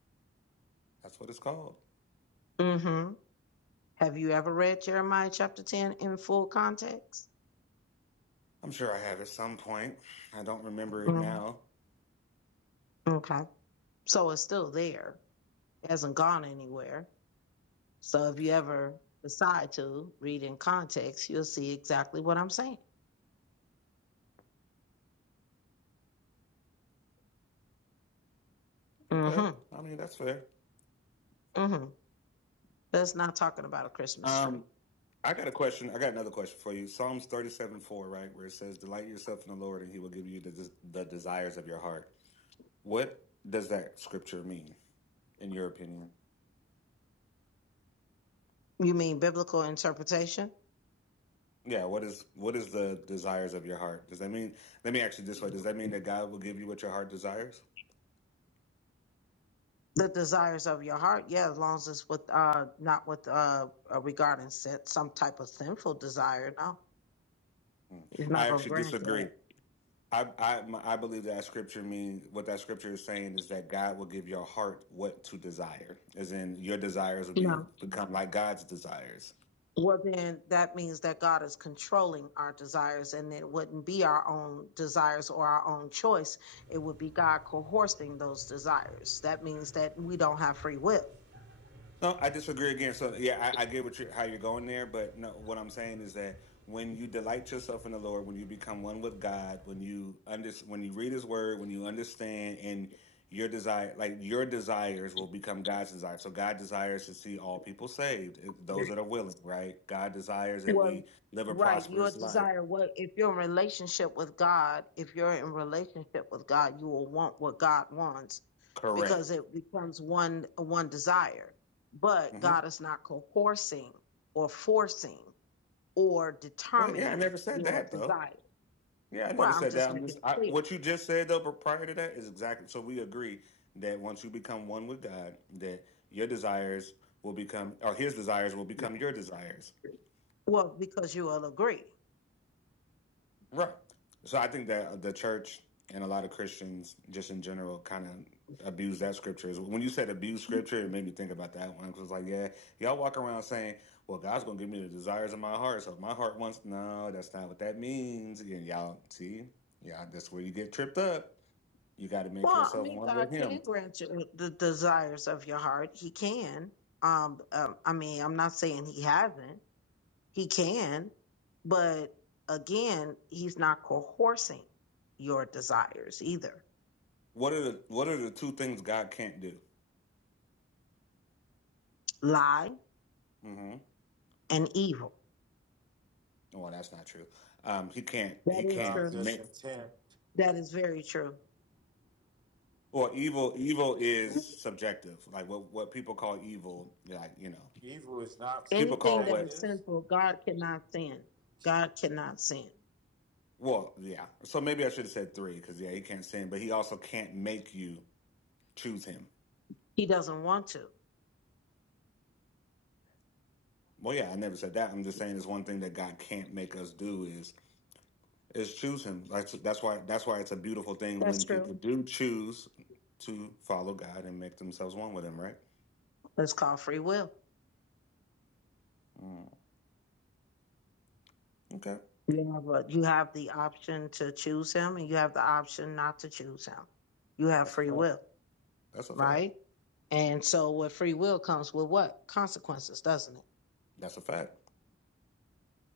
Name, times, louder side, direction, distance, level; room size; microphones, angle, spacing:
voice 1, 1.2-1.7 8.6-11.5 29.3-29.4 29.7-30.4 34.2-34.6 35.2-42.0 42.8-43.2 43.4-44.7 45.4-46.1 51.6-57.6 67.9-69.3 70.1-79.3 92.0-96.4 96.7-111.0 111.3-112.5 118.8-119.2 122.3-122.6 126.8-128.1 129.1-133.4 133.8-135.8 136.1-136.9 137.2-139.7 143.5-143.8 144.2-145.6 145.9-148.2 148.6-159.5 159.8-161.3 162.0-163.6 177.4-179.6 183.4-183.8 186.5-189.4 192.9-197.7 198.8-199.4 203.6-208.0 208.8-209.3 214.0-217.5 218.5-222.7 223.2-225.6 229.2-229.5 231.7-232.0 237.9-238.0 238.9-239.4 244.0-244.5, left 3 dB, 35° left, 0.6 m, -36 dB
voice 2, 2.6-3.2 4.0-7.2 11.1-11.4 13.1-13.5 14.1-15.1 15.8-17.1 18.0-19.0 19.2-22.8 29.1-29.5 31.5-31.9 32.9-34.4 48.8-50.5 55.8-55.9 60.0-66.8 68.2-69.3 77.4-77.7 79.8-91.0 108.8-108.9 110.7-111.0 111.5-118.4 119.1-121.5 122.0-123.9 124.3-125.2 126.0-127.2 127.6-127.8 128.1-128.3 129.4-130.0 130.4-130.5 138.8-138.9 139.8-140.0 140.5-141.8 150.5-150.6 162.4-166.7 167.0-169.6 170.4-171.1 171.6-172.1 172.5-174.6 175.2-176.5 182.2-182.8 184.5-185.1 188.5-189.1 190.3-191.4 194.3-194.4 198.7-201.2 201.6-202.7 210.0-210.9 221.2-221.7 226.4-227.3 232.3-236.8 237.4-238.2 239.1-239.5 240.1-243.4, left 6 dB, 85° left, 0.4 m, -31 dB
sound 1, 86.5-99.8, right 1 dB, 65° right, 4.5 m, -55 dB
voice 3, 188.8-189.9 197.8-198.8 199.1-199.6, right 3 dB, 25° right, 1.0 m, -41 dB
12.0 x 8.7 x 4.3 m
head